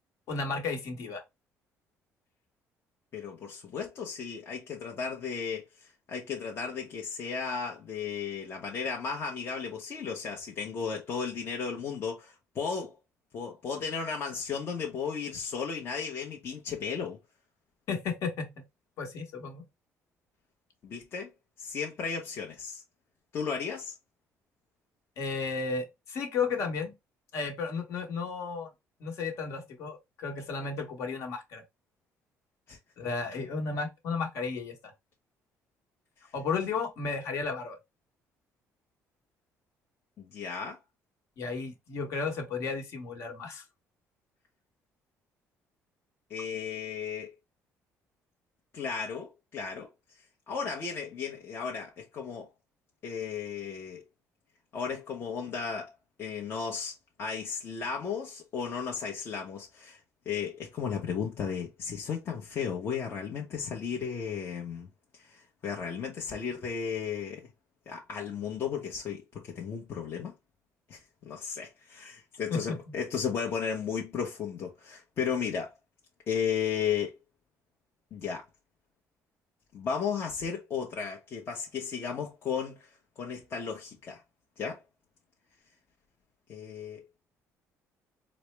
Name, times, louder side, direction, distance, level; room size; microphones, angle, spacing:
voice 1, 0.3-1.2 17.9-18.5 19.0-19.6 25.2-26.9 27.3-28.7 29.0-31.6 33.0-34.7 36.3-37.8 41.4-43.6 72.5-72.8, left 4 dB, 65° left, 1.2 m, -33 dB
voice 2, 3.1-5.7 6.1-13.0 13.3-17.2 20.8-21.3 21.6-22.8 23.3-23.9 32.7-32.8 40.2-40.8 46.3-47.3 48.7-49.9 50.5-52.5 53.0-54.0 54.7-55.9 56.2-56.9 57.2-60.0 60.3-64.9 65.2-67.5 67.9-70.3 70.9-75.7 76.3-77.2 78.1-78.4 79.7-82.9 83.2-84.2 84.6-84.8 86.5-87.0, left 6 dB, 45° left, 0.8 m, -34 dB
4.2 x 2.0 x 3.2 m
cardioid pair, 125°, 6 cm